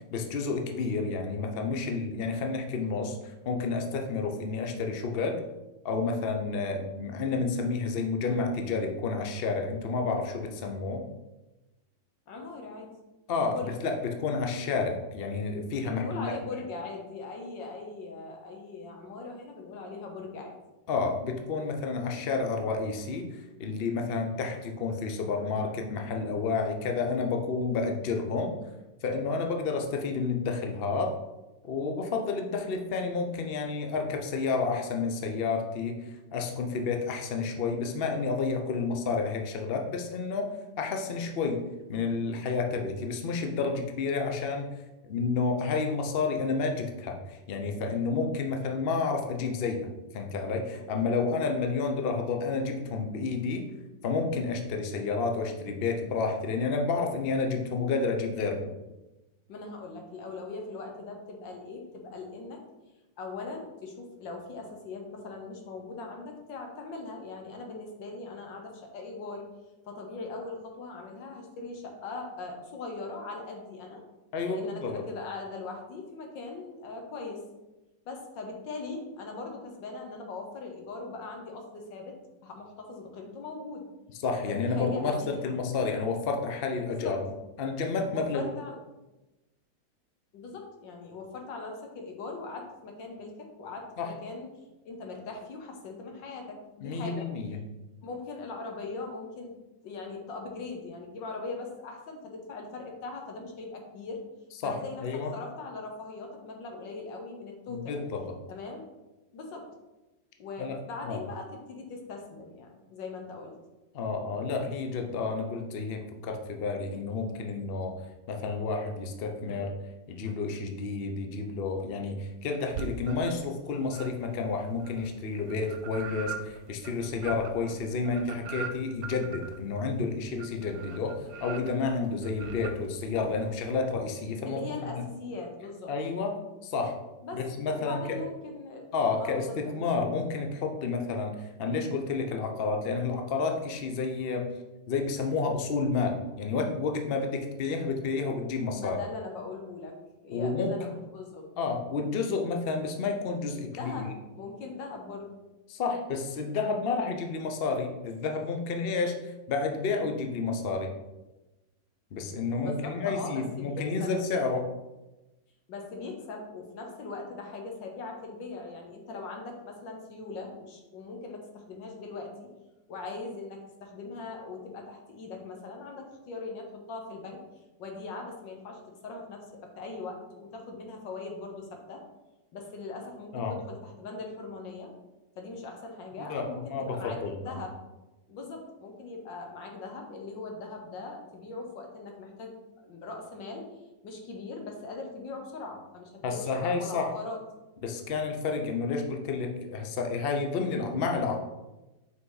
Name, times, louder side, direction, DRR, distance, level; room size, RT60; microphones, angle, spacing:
voice 1, 0.1-3.2 3.5-5.4 5.8-11.0 13.3-16.3 20.9-28.5 29.0-31.1 31.6-36.0 36.3-40.5 40.8-44.7 45.0-49.9 50.1-53.7 54.0-58.7 74.3-75.0 84.2-87.2 87.6-88.5 94.0-94.1 96.8-97.6 104.6-105.3 107.7-108.3 110.6-110.8 111.0-111.2 113.9-118.0 118.3-119.7 120.1-135.0 135.9-137.0 137.3-138.2 138.9-144.5 144.9-149.0 150.3-150.9 151.6-153.9 155.7-160.9 162.1-164.7 183.3-183.6 186.2-187.6 196.2-197.1 197.8-201.4, left 4 dB, 60° left, 3 dB, 0.6 m, -30 dB
voice 2, 12.3-12.9 13.5-13.7 15.8-20.6 59.5-62.6 63.2-69.5 69.9-74.0 74.4-77.4 78.1-82.2 82.4-83.8 84.5-85.4 86.9-87.2 88.1-88.8 90.3-94.5 94.9-97.3 98.0-99.6 99.8-104.2 104.6-108.0 108.5-108.9 109.3-109.7 110.4-113.6 134.5-135.9 137.2-137.4 137.8-138.8 139.2-139.8 148.7-150.0 150.2-151.5 153.8-155.3 162.6-164.2 165.7-172.5 172.9-177.4 177.8-182.0 182.5-184.9 185.4-187.8 188.3-193.7 194.0-197.4, left 3 dB, 80° left, 2 dB, 1.7 m, -40 dB
sound 1, 122.7-123.5 123.9-133.7, right 6 dB, 85° right, 1.4 m, -42 dB
5.6 x 5.0 x 3.9 m, 1.0 s
omnidirectional pair, 2.0 m